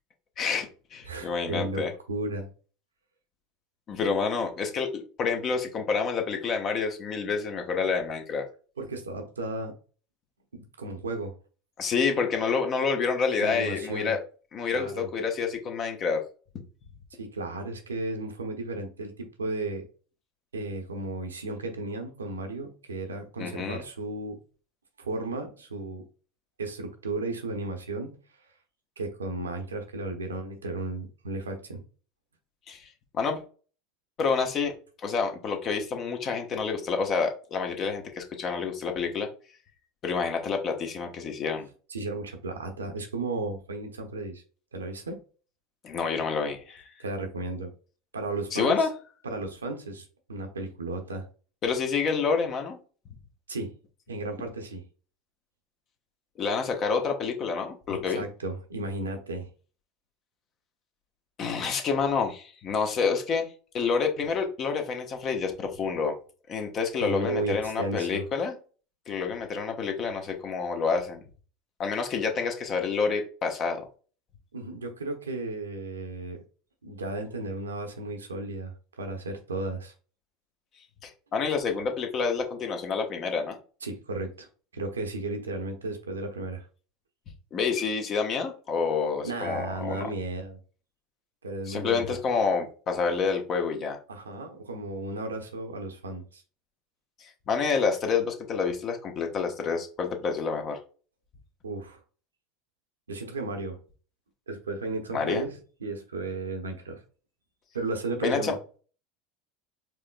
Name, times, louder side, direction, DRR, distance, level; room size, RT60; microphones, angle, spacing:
voice 1, 0.4-1.9 3.9-8.4 11.8-14.2 14.5-16.2 23.4-23.8 32.7-32.9 33.1-33.4 34.2-34.7 35.0-39.3 40.0-41.7 45.8-46.9 48.5-48.9 51.6-52.8 56.4-58.2 61.4-63.5 63.7-66.1 66.5-68.5 69.1-71.2 71.8-73.8 81.0-83.6 87.5-90.1 91.7-94.0 97.2-100.8 105.1-105.4 108.2-108.5, left 5 dB, 40° left, 4 dB, 0.9 m, -28 dB
voice 2, 1.1-2.5 8.8-9.7 10.5-11.3 13.4-14.2 14.7-15.1 17.2-19.9 20.5-24.4 25.0-26.1 26.6-28.2 29.0-31.8 41.9-44.4 44.7-45.2 47.0-47.7 48.1-48.9 49.2-51.3 53.5-53.7 54.1-54.8 57.9-59.5 67.0-68.2 74.5-76.4 76.8-79.9 83.8-84.5 84.7-86.6 89.2-90.6 91.4-92.2 94.1-96.4 101.6-102.0 103.1-103.8 104.5-107.0 107.7-108.6, right 2 dB, 85° right, 4 dB, 0.8 m, -34 dB
4.7 x 2.9 x 2.2 m, 0.38 s
hypercardioid pair, 80°, 0 cm